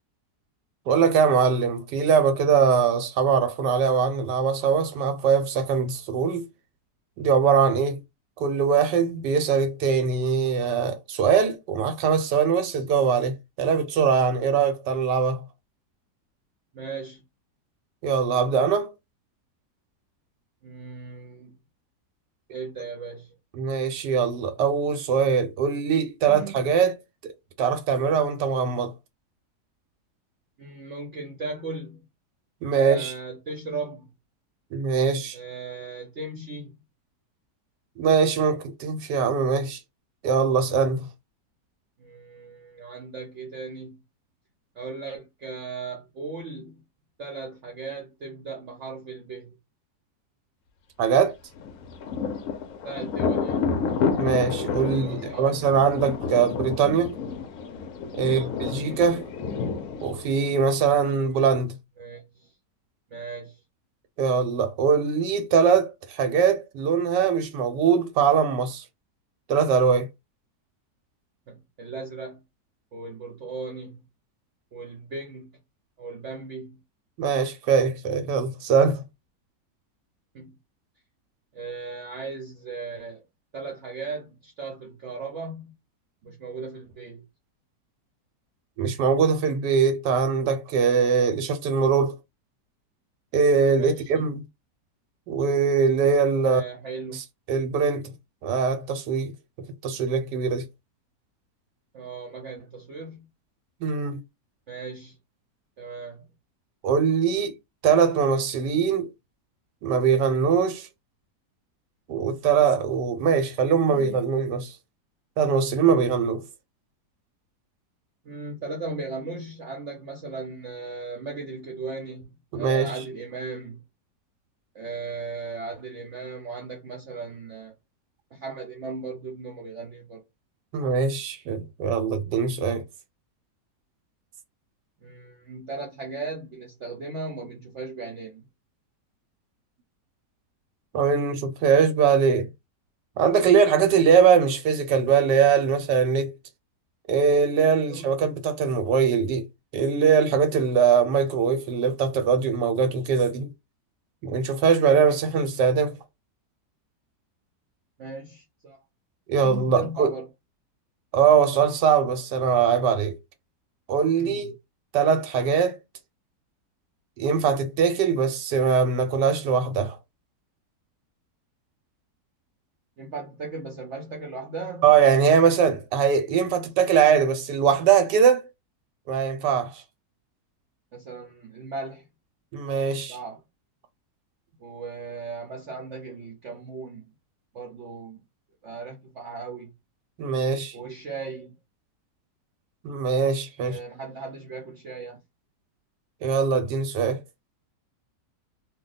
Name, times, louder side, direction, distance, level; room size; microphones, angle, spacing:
voice 1, 0.9-6.5 7.2-8.0 8.4-15.4 18.0-18.9 23.6-26.9 27.6-28.9 32.6-33.1 34.7-35.4 38.0-39.8 40.2-41.1 51.0-51.4 54.2-57.1 58.2-59.3 60.0-61.7 64.2-68.8 69.5-70.1 77.2-79.0 88.8-92.2 93.3-94.4 95.3-96.6 97.5-98.1 98.4-99.3 99.8-100.6 103.8-104.2 106.8-107.5 107.8-109.1 109.8-110.9 112.1-114.7 115.4-116.4 122.5-122.9 130.7-132.8 140.9-142.5 143.2-146.3 147.1-149.5 149.7-153.5 154.2-156.0 159.3-160.1 161.1-163.1 163.9-164.5 164.9-165.8 167.2-170.0 174.8-178.4 179.1-179.8 182.5-183.2 190.2-190.8 192.8-193.8 196.2-197.2, right 6 dB, 90° right, 1.3 m, -22 dB
voice 2, 16.7-17.2 20.6-21.6 22.5-23.4 26.3-26.7 30.6-32.1 32.7-34.1 35.3-36.7 42.0-44.0 44.8-46.8 47.2-49.6 52.8-53.7 54.9-55.8 58.2-58.6 61.1-61.3 62.0-62.5 63.1-63.6 71.5-72.4 72.9-74.0 74.7-75.5 76.0-76.8 80.3-80.6 81.5-83.2 83.5-85.7 86.2-87.2 93.7-94.3 96.4-97.2 101.9-103.3 104.7-105.2 105.8-106.3 113.9-114.2 118.2-123.8 124.7-127.7 128.3-130.2 135.0-138.4 147.8-148.2 158.0-158.8 159.4-160.3 164.2-164.5 173.0-174.9 180.9-182.0 183.1-183.4 184.6-187.0 187.5-188.2 188.6-189.7 190.7-191.6 193.6-195.2, right 4 dB, 60° right, 0.8 m, -37 dB
Thunder, 51.6-61.1, left 5 dB, 65° left, 0.8 m, -30 dB
2.7 x 2.2 x 3.9 m
omnidirectional pair, 1.8 m